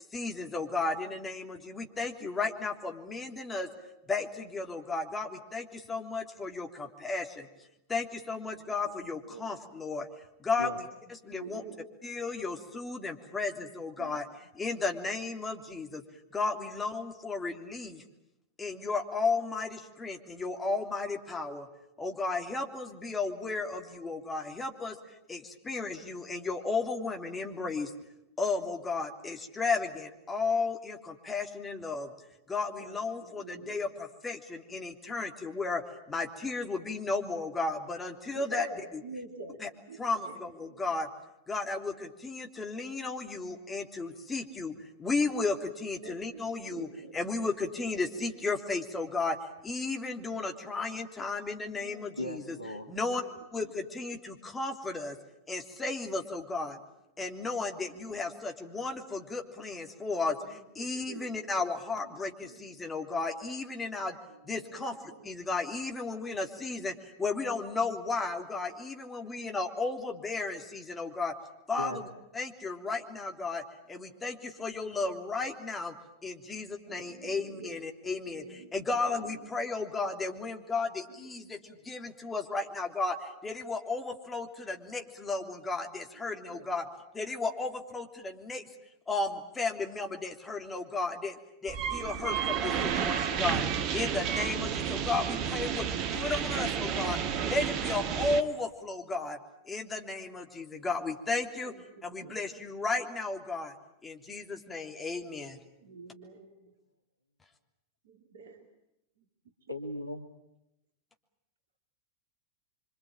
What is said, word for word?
seasons, oh God, in the name of Jesus. We thank you right now for mending us back together, oh God. God, we thank you so much for your compassion. Thank you so much, God, for your comfort, Lord. God, we desperately want to feel your soothing presence, oh God, in the name of Jesus. God, we long for relief in your almighty strength and your almighty power. Oh God, help us be aware of you, oh God. Help us experience you in your overwhelming embrace of, oh God, extravagant, all in compassion and love. God, we long for the day of perfection in eternity where my tears will be no more, oh God. But until that day, you have promised, oh God, God, I will continue to lean on you and to seek you. We will continue to lean on you and we will continue to seek your face, oh God, even during a trying time in the name of Jesus. Knowing you will continue to comfort us and save us, oh God. And knowing that you have such wonderful, good plans for us, even in our heartbreaking season, oh God, even in our discomfort season, God, even when we're in a season where we don't know why, oh God, even when we're in an overbearing season, oh God. Father, we thank you right now, God, and we thank you for your love right now in Jesus' name. Amen and amen. And God, and we pray, oh God, that when, God, the ease that you're giving to us right now, God, that it will overflow to the next loved one, God, that's hurting, oh God, that it will overflow to the next um, family member that's hurting, oh God, that, that feel hurt from this situation, God, in the name of Jesus. So God, we pray what you put on us, oh God, let it be an overflow, God, in the name of Jesus. God, we thank you and we bless you right now, oh God, in Jesus' name. Amen. Amen.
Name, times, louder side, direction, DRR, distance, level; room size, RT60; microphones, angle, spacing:
voice 1, 0.1-3.7 4.1-7.5 7.9-10.1 10.4-10.8 11.2-11.6 12.0-16.0 16.3-18.0 18.6-21.7 22.0-25.0 25.3-27.9 28.4-32.1 32.5-35.8 36.1-38.7 39.6-39.7 40.0-41.1 41.5-44.7 45.0-49.4 49.6-52.6 52.9-53.2 53.5-55.2 55.5-56.8 57.2-64.2 64.4-65.0 65.2-71.3 71.7-72.1 72.3-75.9 76.2-86.9 87.1-88.6 89.1-99.4 99.7-101.7 102.0-103.7 104.0-105.6, left 3 dB, 15° left, 2 dB, 3.3 m, -34 dB
voice 2, 9.3-9.6 11.3-11.9 13.3-13.4 14.0-14.2 32.8-33.8 38.3-39.6 39.9-40.4 40.6-40.8 46.0-47.1 51.8-52.1 52.6-52.7 53.1-53.3 58.1-58.3 60.5-61.5 62.0-62.6 64.3-65.3 76.5-76.6 76.9-77.8 78.4-79.2 81.1-81.5 81.9-82.0 86.3-86.7 101.6-102.4 105.8-106.7 108.1-108.6, right 2 dB, 60° right, 4 dB, 2.8 m, -47 dB
voice 3, 52.2-53.0 71.8-72.0 109.7-110.3, left 1 dB, 90° right, 5 dB, 1.9 m, -37 dB
sound 1, 91.7-98.4, right 8 dB, 40° right, 1.8 m, -31 dB
27.0 x 25.0 x 8.9 m, 0.86 s
figure-of-eight pair, 90°, 0 cm